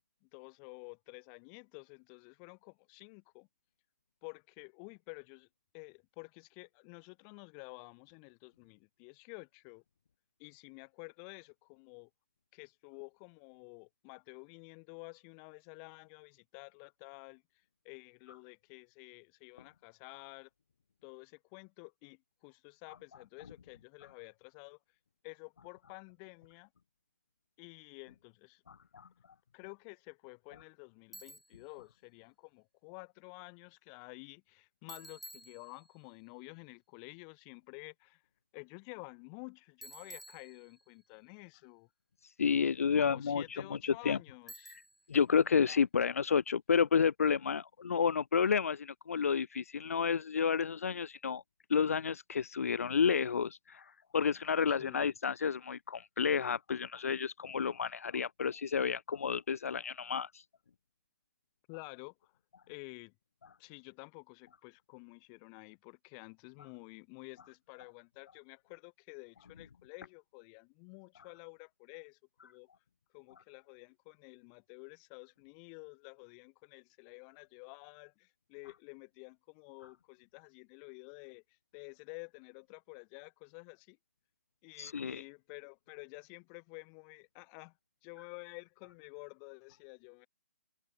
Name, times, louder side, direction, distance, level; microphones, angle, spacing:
voice 1, 0.2-3.5 4.2-5.5 5.7-9.8 10.4-12.1 12.5-17.4 17.8-20.5 21.0-24.8 25.2-26.7 27.6-28.6 29.5-38.2 38.5-41.9 42.9-44.8 54.7-55.1 61.7-62.3 62.7-63.1 63.6-72.7 73.1-84.0 84.6-87.7 88.0-90.3, left 40 dB or more, 30° left, 6.5 m, -51 dB
voice 2, 28.7-29.1 42.4-44.2 45.1-51.4 51.7-60.4 84.8-85.2, left 6 dB, 70° left, 0.5 m, -31 dB
Bicycle, 31.1-31.7 34.9-36.1 39.8-41.1 44.5-45.1, right 1 dB, ahead, 4.1 m, -52 dB
figure-of-eight pair, 140°, 8 cm